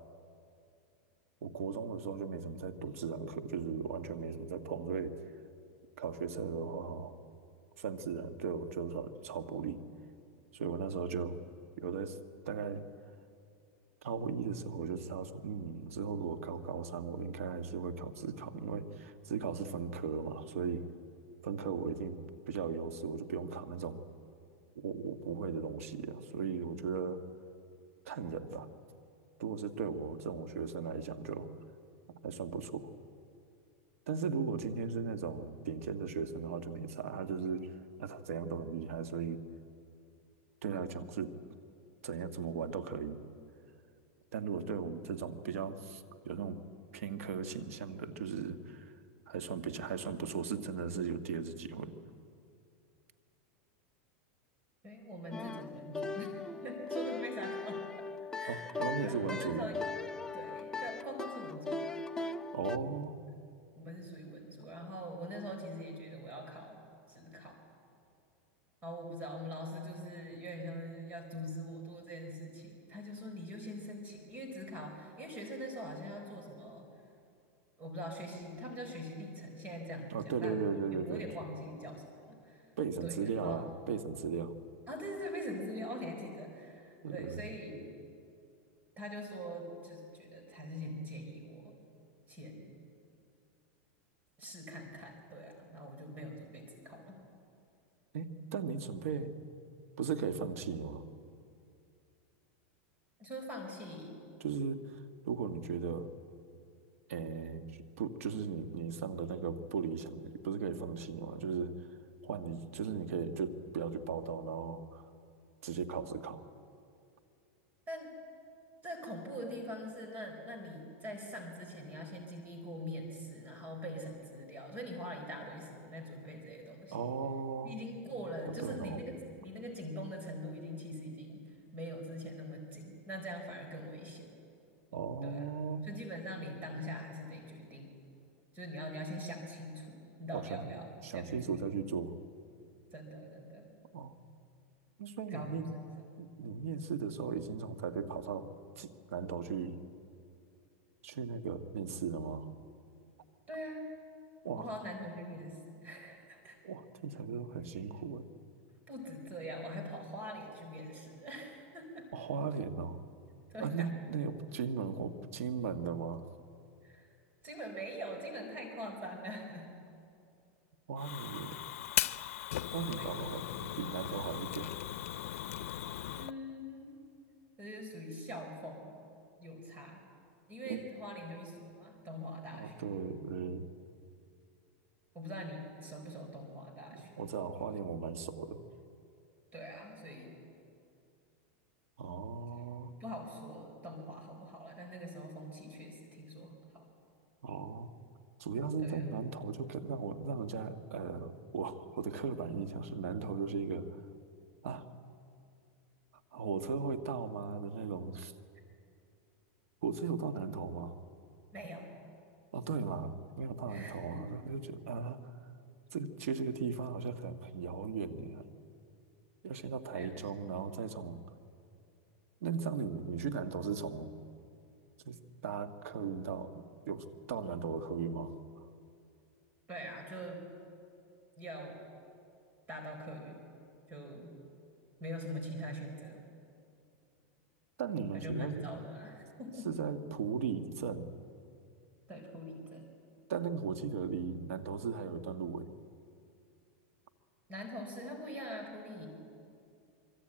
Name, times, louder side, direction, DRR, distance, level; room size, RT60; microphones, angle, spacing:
voice 1, 1.4-5.2 6.0-7.2 7.8-9.8 10.5-11.4 11.8-12.2 12.5-12.8 14.0-20.8 21.4-22.2 22.5-24.0 24.8-27.2 28.1-28.7 29.4-31.5 32.2-32.9 34.1-37.7 38.0-39.4 40.6-41.3 42.0-43.2 44.3-46.6 46.9-48.9 49.3-51.9 58.5-59.7 62.5-63.2 80.1-81.2 82.8-84.6 87.0-87.4 98.1-99.3 100.0-101.0 104.4-106.1 107.1-107.7 108.0-111.7 112.2-115.0 115.6-116.4 126.9-127.7 128.6-129.0 134.9-135.9 140.3-142.1 143.9-144.1 145.0-145.8 146.2-149.8 151.0-152.5 154.4-154.7 156.6-158.3 162.1-163.0 163.6-166.3 170.9-171.6 172.7-174.7 180.7-180.8 182.5-183.7 187.2-188.6 192.0-192.9 197.4-197.9 198.4-204.0 204.6-204.9 206.3-208.3 209.8-211.0 212.5-215.2 215.9-218.5 219.4-221.2 222.4-224.1 225.1-225.2 225.4-228.3 237.8-238.7 239.6-241.1 243.3-245.7, right 6 dB, 90° right, 8 dB, 1.8 m, -37 dB
voice 2, 54.8-56.3 56.6-57.8 58.3-59.8 60.3-61.9 63.8-66.8 67.1-67.6 68.8-76.9 77.8-80.6 81.0-82.7 83.0-83.7 84.9-87.8 89.0-91.8 92.3-92.7 94.4-97.2 103.2-104.2 117.9-118.1 118.8-127.1 127.6-134.3 135.2-135.4 135.8-137.9 138.5-140.8 141.1-141.5 142.9-143.7 145.3-145.7 146.0-146.1 153.5-153.8 154.5-156.6 158.9-162.1 163.5-163.9 166.8-167.1 167.4-169.7 173.0-173.1 176.1-176.9 177.6-178.9 179.4-180.0 180.5-182.9 185.1-187.2 189.5-190.4 193.0-196.8 198.8-199.0 211.5-211.9 213.7-214.2 219.9-220.5 229.7-230.5 231.4-231.8 232.7-233.4 233.9-234.3 235.0-236.2 238.1-239.7 242.1-242.8 247.5-249.1, equal, 20° right, 3 dB, 4.4 m, -43 dB
sound 1, 55.3-62.8, left 3 dB, 10° left, 0.6 m, -39 dB
Fire, 171.0-176.3, left 12 dB, 80° left, 0.8 m, -38 dB
26.0 x 23.5 x 9.0 m, 2.5 s
supercardioid pair, 150°, 7 cm